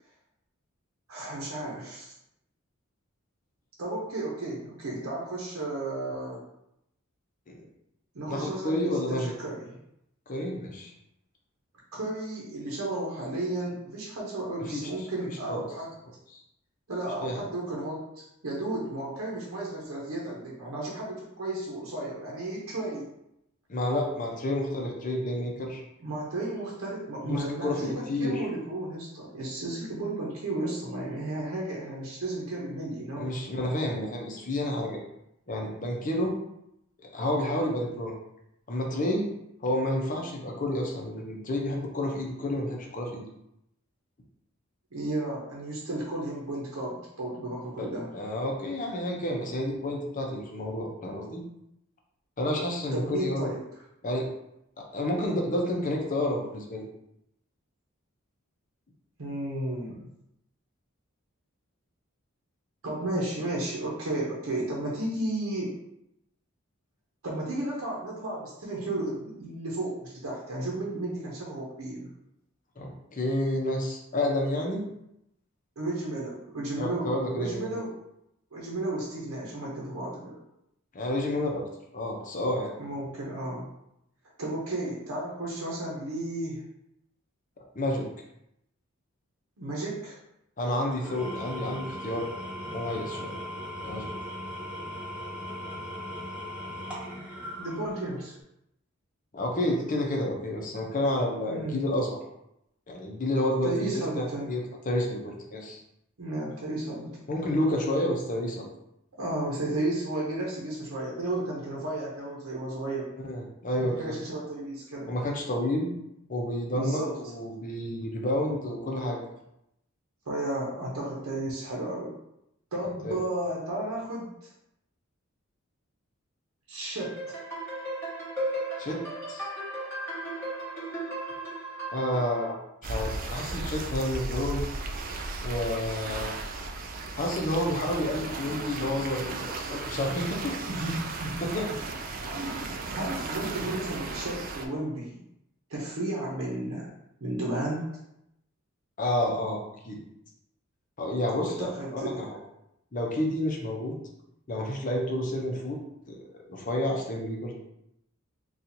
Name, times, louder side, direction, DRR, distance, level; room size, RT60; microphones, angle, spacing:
voice 1, 1.1-2.1 3.8-6.4 8.1-9.8 11.9-15.9 16.9-23.1 26.0-33.3 44.9-48.1 52.9-53.6 59.2-60.1 62.8-65.7 67.2-72.1 75.8-77.9 78.5-80.3 82.8-83.7 84.4-86.6 89.6-90.2 97.6-98.3 101.5-101.8 103.6-104.5 106.2-107.2 109.1-113.1 113.8-115.1 116.7-117.2 120.3-122.1 122.7-124.5 126.7-127.4 140.7-140.9 141.2-141.4 141.7-141.8 142.2-142.7 143.0-145.2 145.7-146.9 147.2-147.8 151.6-152.2, right 1 dB, 90° right, -4 dB, 0.8 m, -33 dB
voice 2, 8.3-9.3 10.3-10.9 14.7-14.8 15.5-15.6 16.3-16.4 17.2-17.4 23.7-25.8 27.2-28.5 33.2-35.0 35.5-36.3 37.0-38.1 38.7-39.3 39.6-43.2 47.8-47.9 48.1-51.4 52.4-53.5 54.0-54.3 54.9-56.8 72.8-74.8 76.8-77.8 80.9-81.6 81.9-82.7 87.7-88.0 90.6-92.3 92.7-93.4 93.8-94.1 99.3-102.2 102.9-105.8 107.3-108.7 113.2-114.1 115.1-115.9 116.3-119.2 123.0-123.2 128.8-129.0 129.3-129.5 131.9-132.6 132.8-134.7 135.4-136.3 137.1-140.6 141.4-141.7 149.0-150.0 151.0-152.3 152.9-154.0 154.5-155.8 156.1-157.5, left 1 dB, 40° left, 0 dB, 0.7 m, -30 dB
Engine / Tools, 90.9-98.4, equal, 5° right, 0.8 m, -38 dB
sound 1, 127.0-132.5, right 1 dB, 10° left, 1.2 m, -35 dB
sound 2, 132.8-144.7, right 3 dB, 40° right, 0.3 m, -35 dB
4.2 x 2.4 x 2.7 m, 0.81 s
head